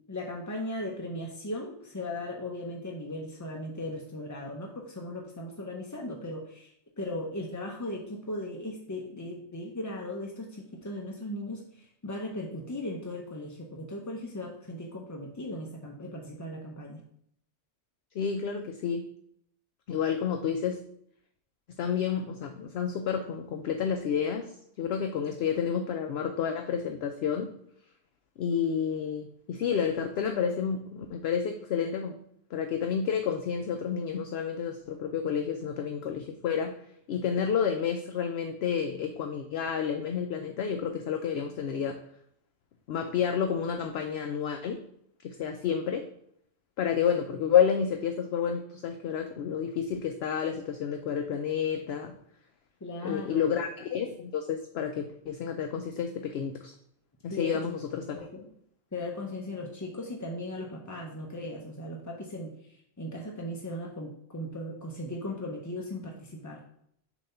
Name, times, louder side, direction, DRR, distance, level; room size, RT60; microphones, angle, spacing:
voice 1, 0.1-6.7 7.0-17.0 52.8-53.4 57.3-57.6 58.1-58.5 58.9-62.5 63.0-66.6, left 1 dB, 25° left, 0 dB, 0.4 m, -37 dB
voice 2, 18.1-19.0 19.9-20.8 21.8-27.5 28.4-32.1 32.5-36.7 37.1-42.0 42.9-44.8 45.2-46.0 46.8-52.1 53.0-56.7 57.2-58.3, left 7 dB, 65° left, 5 dB, 0.7 m, -30 dB
6.9 x 2.8 x 5.5 m, 0.72 s
omnidirectional pair, 1.3 m